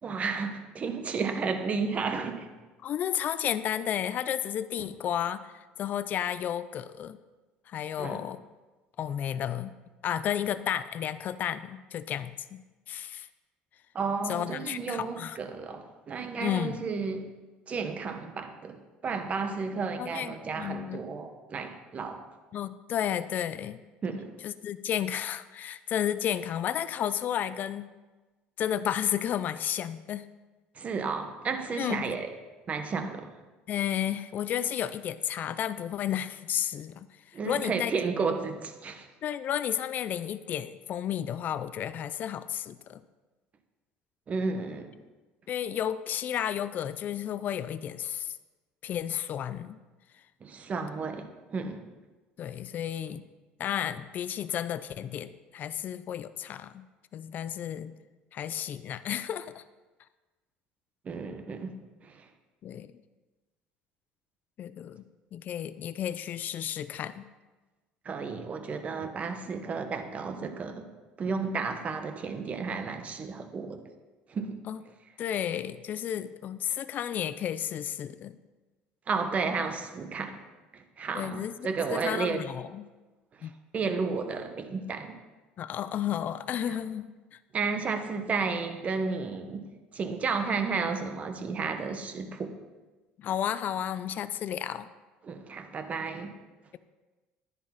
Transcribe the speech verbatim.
哇，听起来很厉害。哦，那超简单的诶，它就只是地瓜，之后加优格，还嗯，有哦没了啊，跟一个蛋，两颗蛋，就这样子，之哦，后拿去烤。就是优格哦，那应该就嗯，是健康版的，不然巴斯克应该有超健加很康。多奶酪。哦，对对，就嗯，是健康，真的是健康吧？但烤出来跟真的巴斯克蛮像的。是哦，那吃起来嗯，也蛮像的哦。诶，我觉得是有一点差，但不会难吃啦。如果嗯，可你在，以骗过自己。对，如果你上面淋一点蜂蜜的话，我觉得还是好吃的。嗯，因为优希腊优格就是会有一点偏酸，蒜味。嗯，对，所以当然比起真的甜点还是会有差，就是但是还行啊。嗯嗯，对，觉得你可以，你可以去试试看。可以。我觉得巴斯克蛋糕这个不用打发的甜点还蛮适合我的。哦，对，就是哦，司康你也可以试试的。哦，对，还有斯坎。对，只好，这个我会是司康的列毛。列入我的名单。哦哦哦，那下次再跟你请教看看有什么其他的食谱。好啊好啊，我们下次聊。嗯，好，拜拜。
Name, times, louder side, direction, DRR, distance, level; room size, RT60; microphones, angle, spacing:
voice 1, 0.0-2.5 8.0-8.2 13.9-17.3 17.7-22.2 24.0-24.3 30.7-32.3 32.7-33.3 37.3-39.1 44.3-44.9 50.4-51.8 61.0-61.8 62.0-62.3 68.0-70.9 71.2-73.8 74.3-74.6 79.1-80.4 80.7-82.4 83.4-85.1 86.7-86.8 87.5-89.7 89.9-92.5 95.2-96.3, right 4 dB, 35° right, 7 dB, 1.4 m, -32 dB
voice 2, 2.8-5.5 5.8-7.2 7.7-8.4 9.0-9.7 10.0-13.3 14.3-15.4 16.4-16.8 20.0-21.1 22.5-23.8 24.4-27.9 28.6-30.2 31.8-32.2 33.7-37.9 39.2-43.0 45.5-48.3 48.8-49.8 52.4-53.2 53.6-56.8 57.1-57.9 58.3-59.6 62.6-62.9 64.6-65.0 65.3-67.2 74.7-74.8 75.2-78.4 81.1-81.5 81.9-82.9 83.4-83.5 85.6-87.4 93.2-94.9, left 10 dB, 50° left, 14 dB, 0.5 m, -32 dB
11.0 x 10.0 x 4.1 m, 1.2 s
supercardioid pair, 90°, 4 cm